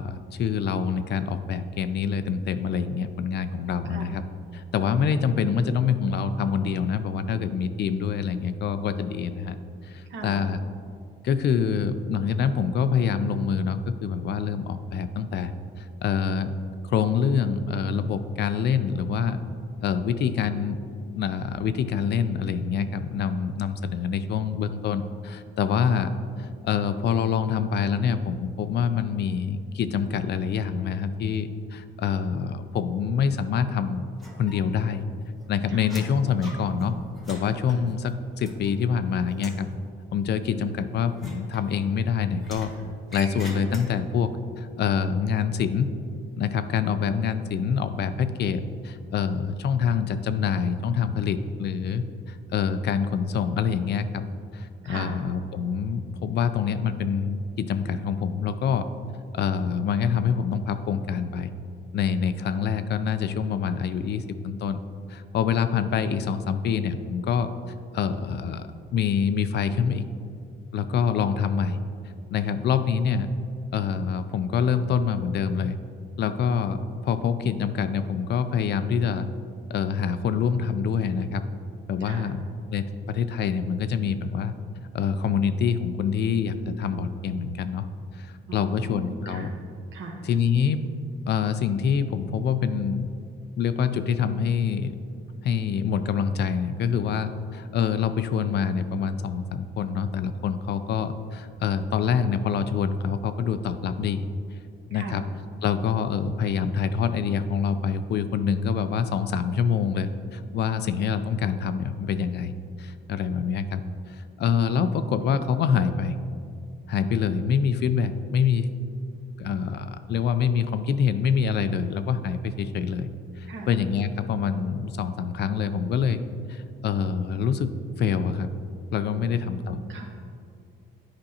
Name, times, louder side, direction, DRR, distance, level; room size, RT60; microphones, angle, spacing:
voice 1, 0.0-4.2 4.5-9.6 9.8-10.6 11.2-16.6 16.8-19.4 19.8-20.8 21.1-26.1 26.4-34.0 34.3-35.0 35.5-37.0 37.3-39.7 40.1-42.7 43.1-45.9 46.4-54.2 54.5-58.9 59.3-61.5 61.9-64.8 65.1-67.5 67.9-70.0 70.7-71.8 72.3-73.3 73.7-75.8 76.2-79.3 79.7-81.5 81.9-82.4 82.7-84.5 84.9-87.9 88.1-89.5 90.2-90.8 91.3-93.1 93.6-95.0 95.4-104.3 104.5-104.6 104.9-105.2 105.6-116.2 116.9-118.7 119.4-123.1 123.4-126.2 126.5-128.5 128.9-129.8, left 7 dB, 60° left, 11 dB, 0.4 m, -26 dB
voice 2, 10.1-10.4 35.7-35.9 54.8-55.1 82.0-82.3 88.5-89.5 89.9-90.2 104.9-105.2 123.5-123.7 129.1-130.0, right 3 dB, 70° right, 1 dB, 1.1 m, -39 dB
sound 1, 34.2-35.0 35.2-39.0 39.3-39.7 41.1-42.0 42.4-44.2, equal, ahead, 1.2 m, -44 dB
8.8 x 5.1 x 2.8 m, 2.4 s
cardioid pair, 90°, 20 cm